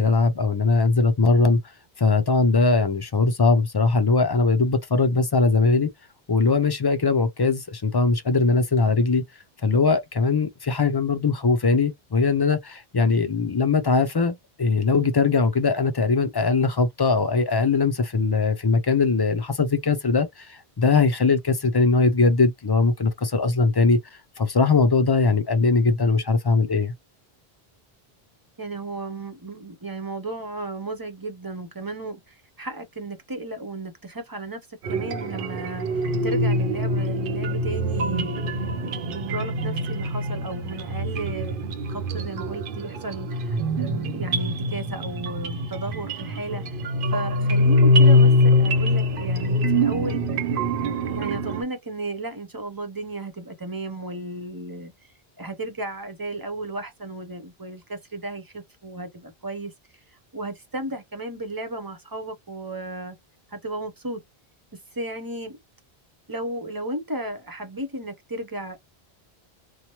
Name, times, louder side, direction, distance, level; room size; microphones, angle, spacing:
voice 1, 0.0-1.6 2.0-5.9 6.3-9.2 9.6-24.0 24.4-26.9, left 4 dB, 35° left, 0.4 m, -20 dB
voice 2, 28.6-35.9 36.2-38.4 38.8-41.6 41.9-46.6 47.1-50.2 50.8-54.9 55.4-59.7 60.3-63.2 63.5-64.2 64.7-65.6 66.3-68.9, right 2 dB, 25° right, 0.6 m, -34 dB
sound 1, 34.8-51.6, left 1 dB, 65° right, 0.7 m, -23 dB
3.0 x 2.0 x 2.8 m
omnidirectional pair, 1.0 m